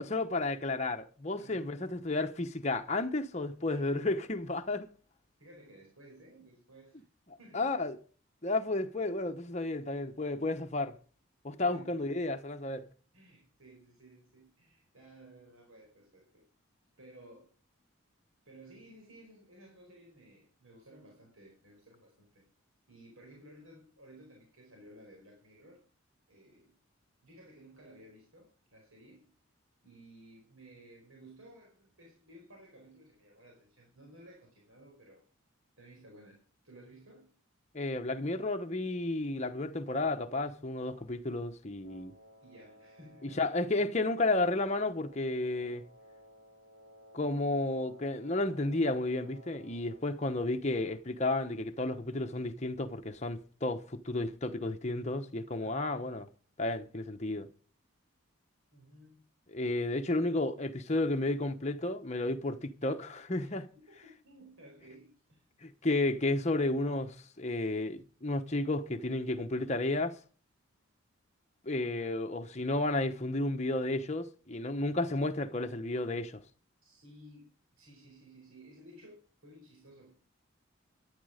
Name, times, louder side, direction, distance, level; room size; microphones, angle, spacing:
voice 1, 0.0-4.9 7.5-8.0 8.4-10.9 11.4-12.9 37.7-42.1 43.2-45.8 47.1-56.3 56.6-57.5 59.5-63.7 65.6-70.2 71.6-76.4, left 2 dB, 30° left, 1.0 m, -32 dB
voice 2, 1.3-1.8 5.4-7.1 7.4-7.8 11.5-12.1 13.1-16.4 17.0-17.5 18.4-22.4 22.9-25.8 26.3-26.7 27.2-29.3 29.8-35.2 35.8-37.3 42.4-43.4 55.6-55.9 58.7-59.2 63.7-63.9 64.2-65.4 71.8-72.1 75.9-76.1 76.8-80.1, right 1 dB, 80° right, 4.7 m, -56 dB
Wind instrument woodwind instrument, 41.8-50.1, left 1 dB, 60° right, 6.9 m, -57 dB
13.0 x 10.5 x 5.0 m
head